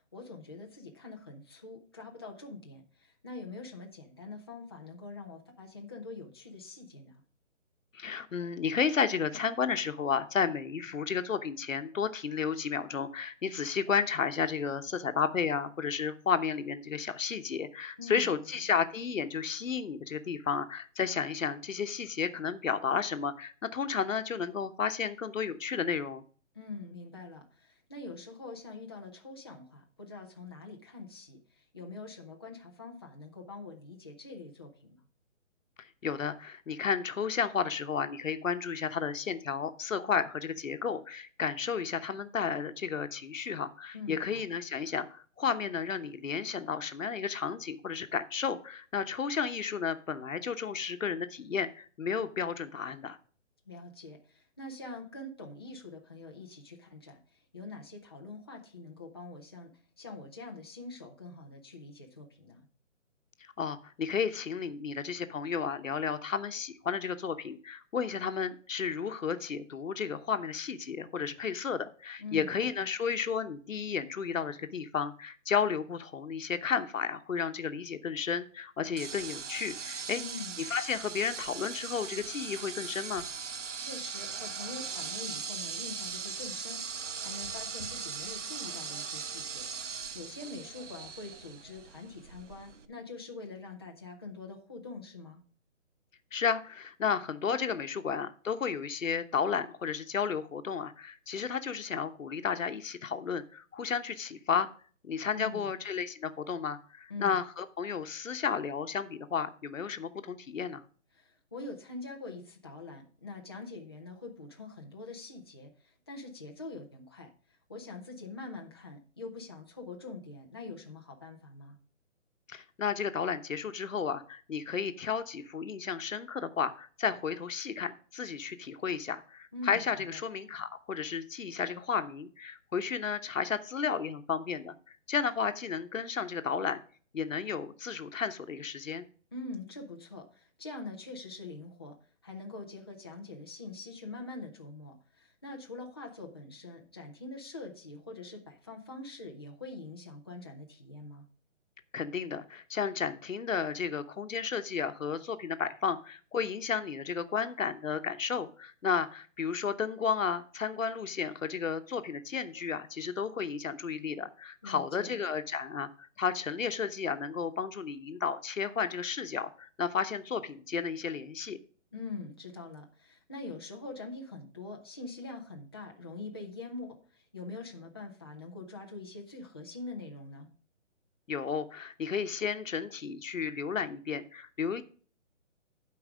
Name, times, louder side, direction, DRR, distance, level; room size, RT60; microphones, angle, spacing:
voice 1, 0.1-7.2 18.0-18.3 26.5-35.0 43.9-44.4 53.7-57.2 57.5-59.7 60.0-62.6 72.2-72.5 72.8-72.9 80.2-80.6 83.8-95.4 105.3-105.7 107.1-107.4 111.1-117.3 117.7-121.8 129.5-130.2 139.3-142.0 142.2-151.2 164.6-165.1 171.9-180.5, left 3 dB, 20° left, 0 dB, 0.7 m, -44 dB
voice 2, 7.9-26.2 35.8-53.2 63.6-80.2 80.7-83.3 96.3-104.7 105.0-110.8 122.5-136.8 137.1-139.1 151.9-171.6 181.3-184.8, left 6 dB, 80° left, 10 dB, 1.0 m, -33 dB
sound 1, 79.0-92.9, right 6 dB, 70° right, 1.0 m, -39 dB
12.0 x 4.8 x 4.9 m, 0.42 s
hypercardioid pair, 175°, 38 cm